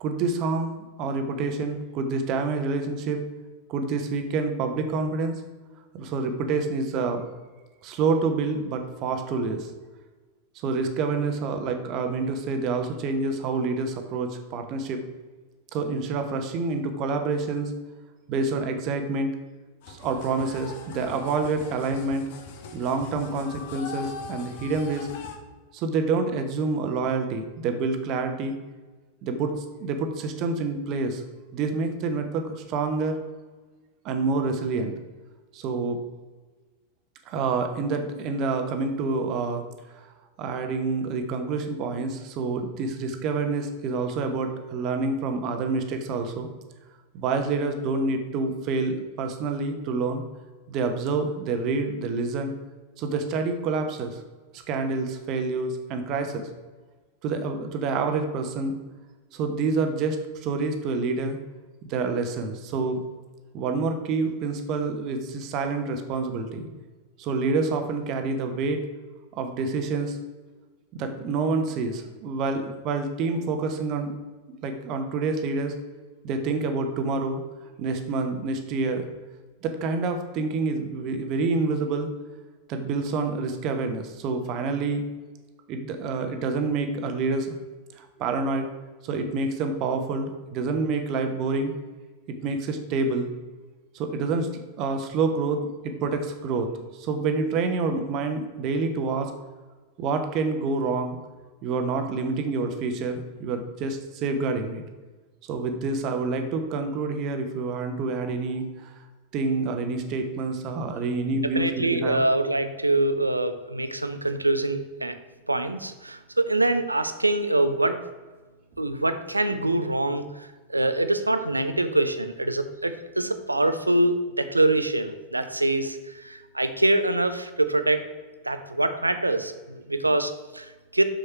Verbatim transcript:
Could this harm our reputation? Could this damage relationship? Could this weaken public confidence? So reputation is uh, slow to build but fast to lose. So risk awareness, uh, like I meant to say, they also changes how leaders approach partnership. So instead of rushing into collaborations based on excitement or promises, they evaluate alignment, long-term consequences, and hidden risk. So they don't assume loyalty; they build clarity. They put they put systems in place. This makes the network stronger and more resilient. So uh, in that in the coming to uh, adding the conclusion points, so this risk awareness is also about learning from other mistakes also. Wise leaders don't need to fail personally to learn. They observe, they read, they listen. So they study collapses, scandals, failures, and crises. To the to the average person, so these are just stories. To a leader, there are lessons. So one more key principle is the silent responsibility. So leaders often carry the weight of decisions that no one sees. While while team focusing on like on today's leaders, they think about tomorrow, next month, next year. That kind of thinking is ve- very invisible. That builds on risk awareness. So finally, it uh, it doesn't make our leaders paranoid. So it makes them powerful. It doesn't make life boring. It makes it stable. So it doesn't uh, slow growth. It protects growth. So when you train your mind daily to ask what can go wrong, you are not limiting your future. You are just safeguarding it. So with this, I would like to conclude here. If you want to add anything or any statements or any views you Definitely, have. uh, I would like to uh, make some concluding uh, points. So, in that, asking uh, what what can go wrong, uh, it is not negative question. It is a it is a powerful declaration that says, "I care enough to protect that what matters," because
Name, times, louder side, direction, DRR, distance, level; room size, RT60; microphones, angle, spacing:
voice 1, 0.0-3.2 3.7-5.4 5.9-7.3 7.8-9.7 10.6-15.0 15.7-17.7 18.3-19.3 19.9-22.3 22.7-25.1 25.7-28.6 29.2-31.2 31.5-33.2 34.0-34.9 35.5-36.0 37.3-39.6 40.4-46.5 47.1-50.2 50.7-52.5 53.0-54.2 54.5-56.5 57.2-58.8 59.3-61.4 61.8-63.0 63.5-66.7 67.2-68.8 69.3-70.2 70.9-74.1 74.6-75.7 76.2-77.4 77.8-79.0 79.6-82.1 82.7-85.0 85.7-87.5 88.0-88.7 89.0-91.7 92.3-93.3 93.9-94.5 94.8-96.7 97.0-99.3 100.0-101.2 101.6-104.8 105.5-108.9 109.3-112.2, right 4 dB, 40° right, 6 dB, 1.1 m, -27 dB
sound 1, 19.8-25.4, left 5 dB, 50° left, 1.0 m, -41 dB
voice 2, 111.5-115.1 115.5-118.0 118.8-128.0 128.4-131.0, right 2 dB, 85° right, 10 dB, 0.5 m, -24 dB
6.5 x 6.4 x 4.5 m, 1.3 s
figure-of-eight pair, 90°, 0 cm